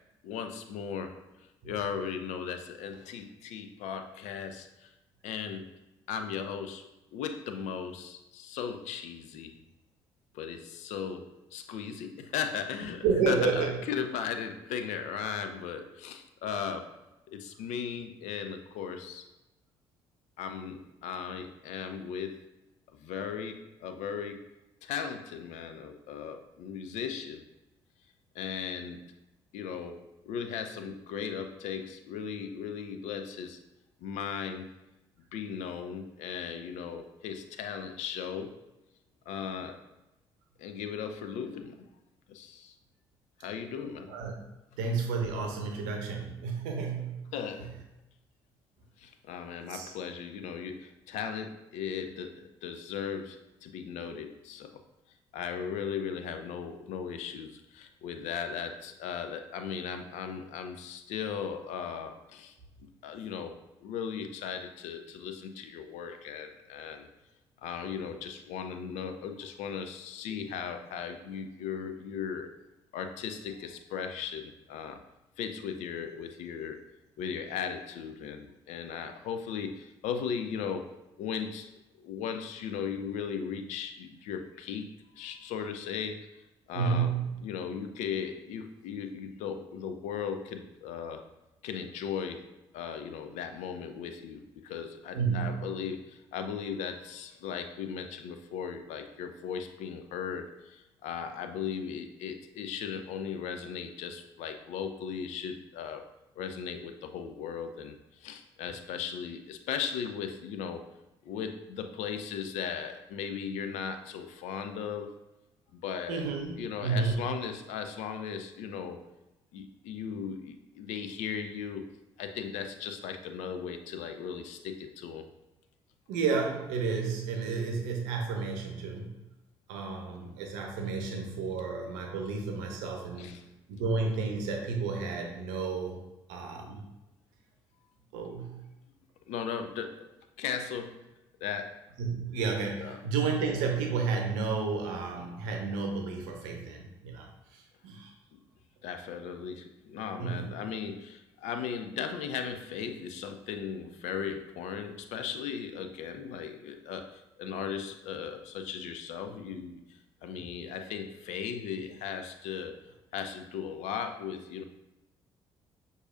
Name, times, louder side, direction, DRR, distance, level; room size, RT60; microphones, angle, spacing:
voice 1, 0.2-1.2 1.6-4.9 5.2-5.7 6.1-6.8 7.1-9.5 10.3-16.9 17.3-19.3 20.4-22.4 23.0-24.5 24.8-27.4 28.4-29.0 29.5-33.6 34.0-34.7 35.3-38.6 39.3-39.8 40.6-41.8 42.3-42.7 43.4-44.2 47.3-47.7 49.0-54.8 55.3-62.5 63.0-63.6 63.8-67.1 67.6-72.5 72.9-75.0 75.4-76.8 77.2-80.9 81.2-81.7 82.0-86.3 86.7-87.2 87.4-91.3 91.6-92.5 92.7-106.0 106.4-110.9 111.3-115.1 115.7-116.2 116.6-119.0 119.5-121.9 122.2-125.3 133.2-133.4 139.3-140.1 140.4-141.0 141.4-141.8 142.8-143.0 148.8-159.8 160.2-162.8 163.1-164.6, left 7 dB, 65° left, 8 dB, 0.4 m, -37 dB
voice 2, 13.0-13.8 44.1-44.4 44.8-47.3 47.6-47.7 49.7-49.9 86.7-87.4 95.1-95.7 116.1-117.4 126.1-129.2 129.7-133.4 133.7-136.0 136.3-136.8 138.1-138.6 142.0-148.1 150.2-150.5, right 4 dB, 70° right, 2 dB, 0.6 m, -31 dB
6.1 x 2.6 x 2.4 m, 0.96 s
hypercardioid pair, 45°, 13 cm